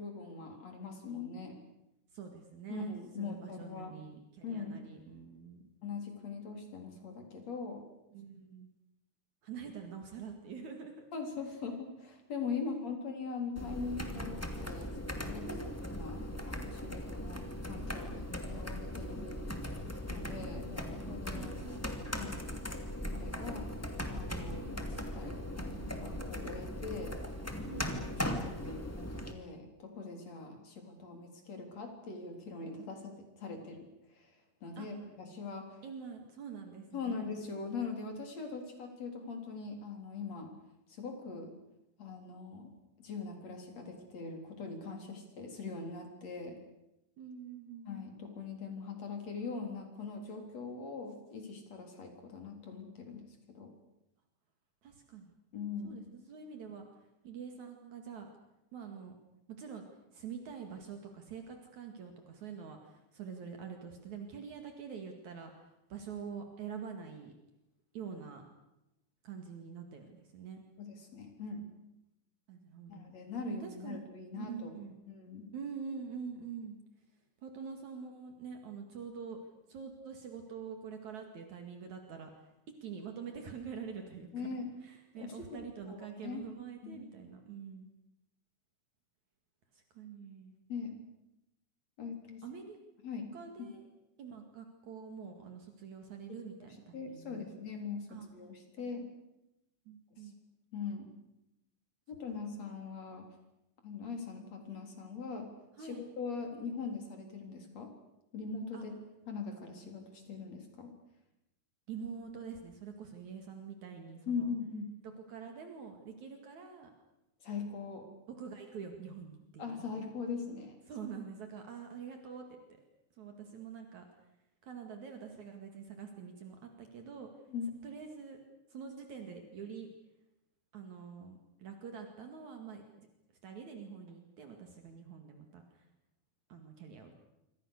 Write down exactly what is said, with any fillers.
部分はありますもんね。そうですね、うん、住む場所なりキャリアなり、うん、同じ国同士でもそうだけど、うん、離れたらなおさらっていうそうそうそう。でも今本当にあのタイムスケジュール仕事を見つけるかっていう岐路に立たされてるので、私は今そうなんです、ね、そうなんですよ。なので私はどっちかっていうと本当にあの今すごくあの自由な暮らしができていることに感謝してするようになって、うん、はい、どこにでも働けるようなこの状況を維持したら最高だなと思ってるんですけど。確かに、うん、そうですね。そういう意味では入江さんがじゃあ、まあ、あのもちろん住みたい場所とか生活環境とかそういうのはそれぞれあるとして、でもキャリアだけで言ったら場所を選ばないような感じになってるんですね。そうですね、うん、なのでなるようになるといいなと。うんうんうんうん。パートナーさんもね、あのちょうどちょうど仕事をこれからっていうタイミングだったら一気にまとめて考えられるというか、ねね、お二人との関係も踏まえてみたいな、うん、確かに、ね、アメリカで今学校もあの卒業されるみたいな。そうですね、もう卒業して、うん、パートナーさんはあのあやさんのパートナーさんは仕事は日本でされてるんですか？はい、リモートでカナダから仕事しているんですか？リモートですね。それこそ入江さんみたいにその、うんうん、どこからでもできるから最高、僕が行くよ日本にっていう。あ、最高ですね。そうなんです。だからあありがとうって言って、そう私もなんかカナダで私が別に探すって道もあったけど、うん、とりあえずその時点でよりあの楽だったのは、まあ、ふたりで日本に行って私が日本でまたあのキャリアを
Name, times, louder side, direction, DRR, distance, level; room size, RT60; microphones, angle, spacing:
voice 1, 0.0-1.6 2.7-3.9 4.4-4.8 5.8-7.8 11.1-15.5 16.0-19.4 20.1-21.8 22.2-22.3 23.1-27.2 28.2-34.3 34.6-35.8 36.9-40.5 40.9-41.5 42.0-42.7 43.0-46.6 47.9-53.2 53.5-53.7 55.5-56.0 70.8-71.6 72.9-74.7 75.1-75.5 84.3-84.7 85.2-85.6 85.9-86.4 86.8-87.0 90.7-90.9 92.0-92.4 93.0-93.3 93.6-93.7 96.6-99.1 100.7-101.1 102.1-103.3 103.8-105.5 105.8-107.9 108.3-108.9 109.3-110.9 114.3-114.9 117.4-118.1 119.6-120.8 121.0-121.1 127.5-127.7, left 5 dB, 55° left, 4 dB, 5.0 m, -41 dB
voice 2, 2.1-5.6 8.1-8.7 9.4-11.0 12.6-12.9 15.4-15.9 21.3-21.8 27.6-28.1 34.8-34.9 35.8-37.4 47.2-47.9 54.8-55.3 55.8-58.3 58.7-59.1 59.6-59.8 60.1-67.3 67.9-68.4 69.2-70.6 72.5-73.1 73.5-74.0 74.3-75.0 75.5-76.8 77.4-79.4 79.7-82.5 82.8-84.5 84.8-87.9 89.7-90.5 92.4-92.8 93.3-93.9 94.2-97.5 98.1-98.3 98.8-98.9 99.9-100.4 105.8-106.0 108.7-108.8 111.9-114.5 115.2-116.9 118.3-120.0 120.9-122.8 123.1-124.1 124.6-127.3 127.8-128.4 128.7-129.9 130.7-133.1 133.4-135.9 136.5-137.1, right 6 dB, 65° right, 4 dB, 3.5 m, -46 dB
sound 1, 13.6-29.3, left 1 dB, 5° left, 1.9 m, -39 dB
27.0 x 25.5 x 6.6 m, 0.90 s
omnidirectional pair, 3.6 m